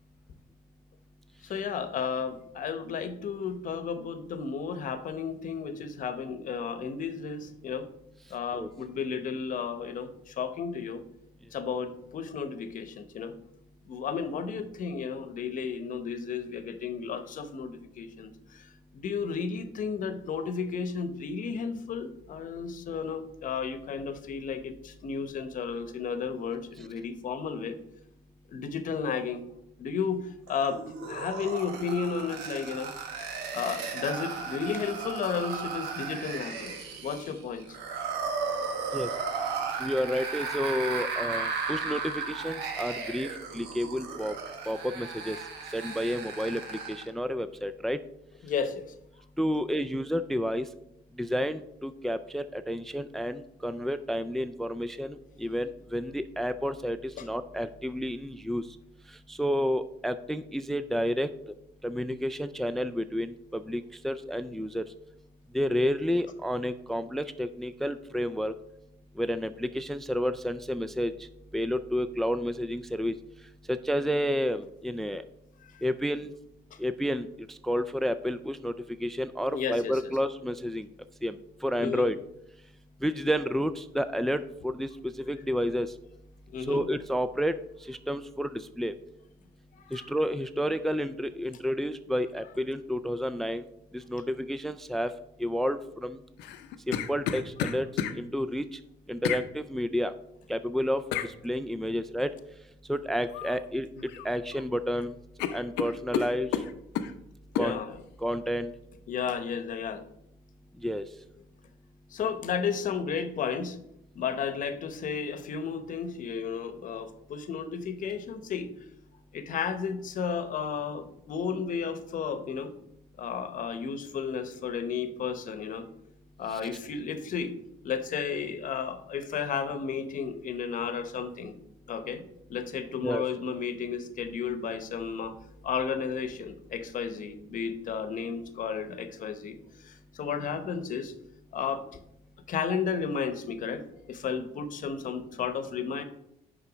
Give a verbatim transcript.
So yeah, uh, I would like to talk about the more happening thing which is happening uh, in these days. You know, uh, Yes. would be little uh, you know shocking to you. It's about push notifications. You know, I mean, what do you think? You know, daily. You know, these days we are getting lots of notifications. Do you really think that notification really helpful, or else uh, you know, uh, you kind of feel like it's nuisance, or else in other words, in a very formal way, digital nagging? Do you uh, have any opinion on it, like, you know uh, does it really helpful, or else it is digital nagging? What's your points? Yes, you are right. So, uh, push notifications are brief, clickable pop pop-up messages sent by a mobile application or a website, right, Yes, yes. to a user device designed to capture attention and convey timely information even when the app or site is not actively in use. So, acting is a direct communication channel between publishers and users. They rarely on a complex technical framework where an application server sends a message payload to a cloud messaging service such as a in a A P N A P N, it's called for Apple Push Notification or Yes, yes, yes. Fiberglass Messaging F C M for Android, Mm-hmm. which then routes the alert for the specific devices. So Mm-hmm. it's operate systems for display. Histro- historical intr- introduced by Apple in two thousand nine, these notifications have evolved from simple text alerts into rich interactive media capable of displaying images, right? So it act a- it, it action buttons and personalized con- Yeah. content. Yeah, yes, yeah. Yes. So that is some great points, but I'd like to say a few more things here. You know, uh, push notification. See, it has its uh, uh, own way of uh, you know uh, uh, usefulness for any person. You know, uh, if you if see, let's say uh, if I have a meeting in an hour or something. Okay, let's say tomorrow Yes. is my meeting is scheduled by some uh, organization X Y Z with uh, names called X Y Z. So what happens is, uh, calendar reminds me, correct? If I'll put some some sort of remind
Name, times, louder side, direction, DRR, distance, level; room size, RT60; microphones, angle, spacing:
voice 1, 1.4-7.9 8.3-11.0 11.5-13.3 13.9-27.8 28.5-29.4 29.8-32.9 33.5-36.7 37.0-37.8 48.4-48.8 57.2-57.3 75.6-75.8 76.7-76.8 79.5-80.1 81.8-82.1 86.5-86.9 89.8-90.1 107.6-108.0 109.1-110.0 112.1-113.8 114.1-118.7 119.3-122.7 123.2-125.9 126.4-127.5 127.8-131.5 131.9-132.2 132.5-135.3 135.6-141.1 141.5-142.0 142.5-146.0, left 6 dB, 50° left, 10 dB, 0.9 m, -33 dB
sound 1, 30.5-47.1, right 5 dB, 85° right, 1.4 m, -35 dB
voice 2, 39.8-43.3 43.5-44.3 44.7-45.4 45.7-46.8 47.1-48.0 49.4-50.6 51.2-55.2 55.4-57.0 57.2-58.6 59.4-61.3 61.8-64.8 65.5-68.5 69.2-71.1 71.5-73.1 73.9-75.2 75.8-76.3 76.8-77.3 77.6-78.7 79.0-80.9 81.2-81.3 81.6-82.2 83.0-84.9 85.3-85.9 86.7-87.6 87.9-88.9 89.9-93.6 94.1-95.1 95.4-96.2 96.9-97.9 98.1-98.6 99.1-100.1 100.5-101.0 101.4-102.3 102.9-103.9 104.2-105.1 105.5-106.5 107.6-107.8 108.2-108.7 110.8-111.0 133.0-133.2, equal, ahead, 12 dB, 0.3 m, -30 dB
sound 2, 96.4-98.2 99.2-99.5 101.1-101.3 103.3-103.6 104.0-104.6 104.9-105.1 105.4-107.1 107.6-107.7, left 9 dB, 85° left, 0.6 m, -31 dB
6.8 x 5.6 x 5.0 m, 0.79 s
cardioid pair, 110°, 17 cm